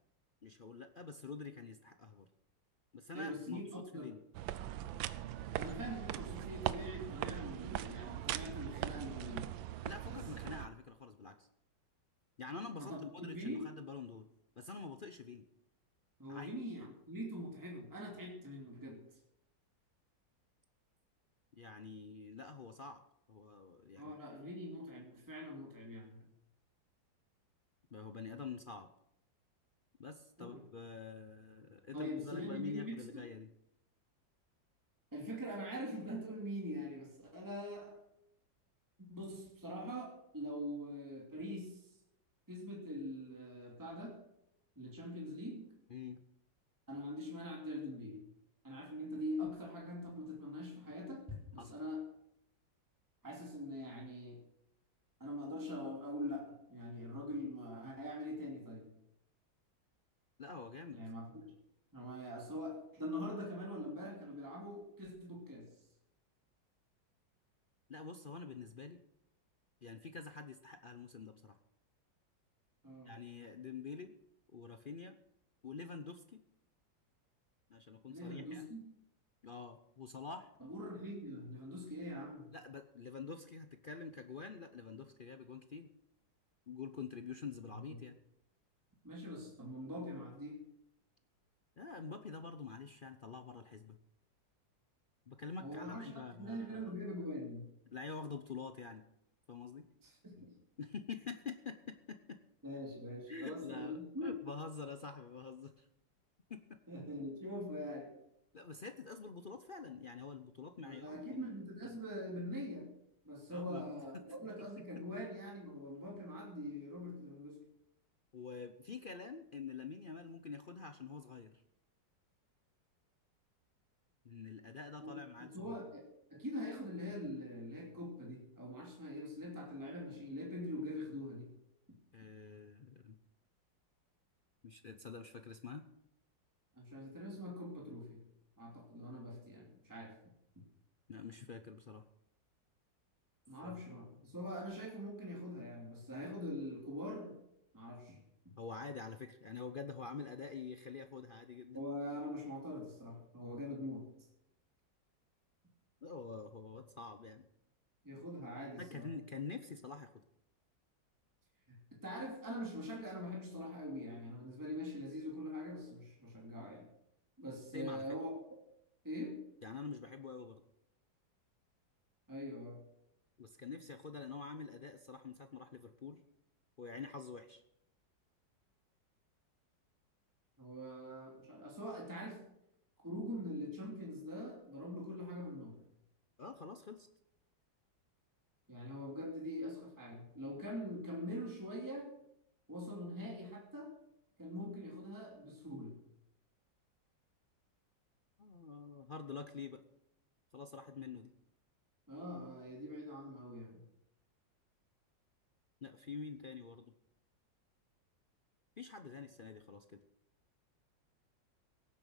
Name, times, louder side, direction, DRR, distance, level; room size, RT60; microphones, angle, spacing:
voice 1, 0.4-2.3 2.9-4.2 9.8-11.5 12.4-14.3 14.6-15.4 16.3-16.5 21.5-23.0 23.3-24.1 27.9-28.9 30.0-33.5 45.9-46.2 51.6-51.7 60.4-61.1 67.9-69.0 69.8-71.6 73.0-74.1 74.5-75.1 75.6-76.4 77.7-78.7 79.4-80.5 82.5-85.9 86.7-88.2 91.8-94.0 95.3-96.9 97.9-99.0 99.5-99.8 100.8-102.4 103.3-105.9 106.5-106.6 108.5-111.5 111.8-112.0 113.5-114.0 118.3-121.6 124.2-125.8 132.1-133.2 134.6-135.8 141.1-142.0 143.6-143.8 144.2-144.3 148.6-151.8 156.0-157.4 158.8-160.1 167.7-168.0 169.6-170.6 173.4-176.2 176.8-177.6 186.4-187.1 198.4-199.8 200.5-201.3 205.8-206.9 208.8-210.0, left 5 dB, 70° left, 8 dB, 0.5 m, -47 dB
voice 2, 3.1-4.1 5.6-9.5 10.1-10.2 12.8-13.0 13.3-13.6 16.2-19.0 24.0-26.2 30.4-30.6 31.9-33.2 35.1-38.0 39.0-41.9 42.5-44.2 44.8-45.7 46.9-48.2 48.6-52.1 53.2-54.4 55.2-58.9 60.9-61.4 61.9-65.7 72.8-73.1 78.1-78.8 80.6-82.5 87.7-88.0 89.0-90.6 95.6-97.7 100.0-100.6 102.6-104.4 106.9-108.1 110.8-112.9 113.2-117.6 125.0-131.5 136.8-138.2 138.6-140.2 140.6-140.7 143.5-147.4 147.7-148.5 151.7-154.1 158.0-159.1 161.7-166.9 167.4-168.4 169.0-169.4 172.3-172.8 180.6-182.4 183.0-185.8 188.7-192.1 192.7-194.0 194.4-196.0 202.1-203.8, left 1 dB, 10° right, -1 dB, 2.5 m, -43 dB
sound 1, 4.3-10.7, right 13 dB, 90° right, 1.5 m, -41 dB
17.0 x 9.1 x 6.4 m, 0.78 s
omnidirectional pair, 2.1 m